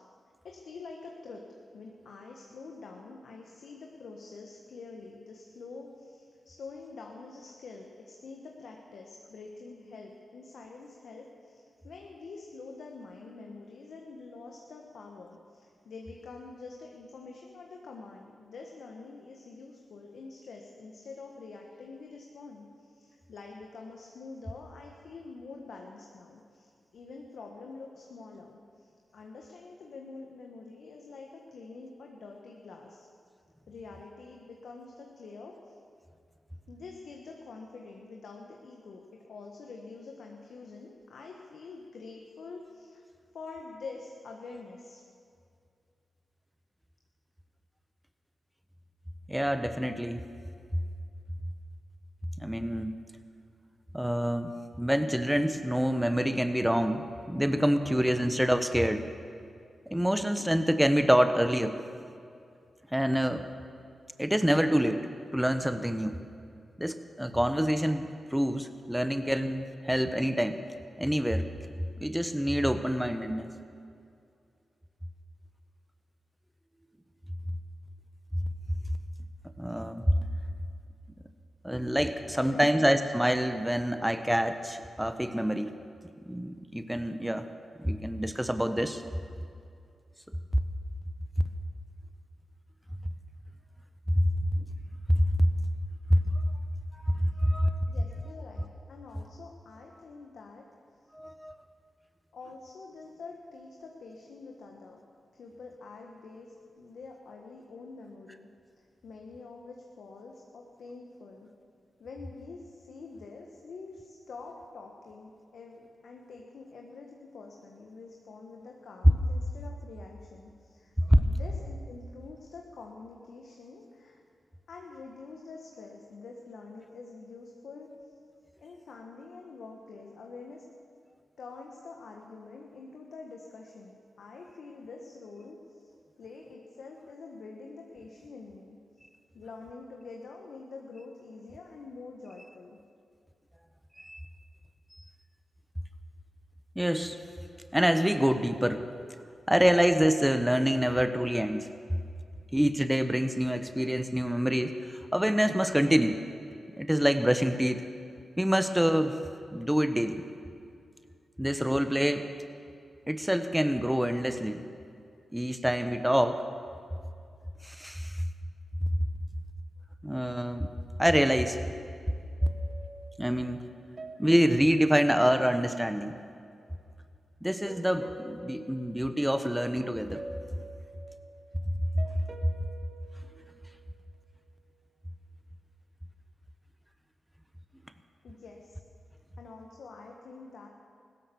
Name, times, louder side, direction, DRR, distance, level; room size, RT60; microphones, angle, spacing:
voice 1, 0.4-1.4 1.7-33.1 33.7-35.8 36.7-43.0 43.3-45.0 82.2-82.6 97.5-100.7 102.3-105.0 105.3-108.5 109.0-111.5 112.0-120.9 121.2-124.2 124.7-127.9 128.6-130.6 131.4-135.9 136.2-138.8 139.3-142.8 188.2-188.8 189.4-190.7, left 4 dB, 75° left, 1 dB, 1.4 m, -46 dB
voice 2, 49.3-50.2 52.4-52.9 53.9-54.5 54.8-59.1 59.9-61.7 62.9-63.4 64.2-66.2 66.8-70.6 71.0-71.5 72.0-73.5 79.6-80.2 81.6-85.7 86.3-87.5 87.8-89.0 94.2-94.5 95.1-95.5 96.1-96.5 97.1-97.8 101.1-101.5 121.1-121.2 144.0-144.2 146.8-147.2 147.7-148.8 149.5-152.0 152.5-156.2 156.8-157.8 158.4-159.2 159.5-160.2 161.4-162.2 163.1-164.6 165.3-166.4 167.6-168.2 168.8-168.9 170.0-170.7 171.0-171.6 173.2-173.6 174.2-176.1 177.4-180.2 181.7-181.8 182.4-182.5, equal, 5° right, 8 dB, 1.1 m, -26 dB
sound 1, 172.4-176.2 177.7-179.5 179.8-184.4, right 2 dB, 45° right, 1.5 m, -47 dB
16.0 x 12.5 x 7.0 m, 2.4 s
supercardioid pair, 45°, 0 cm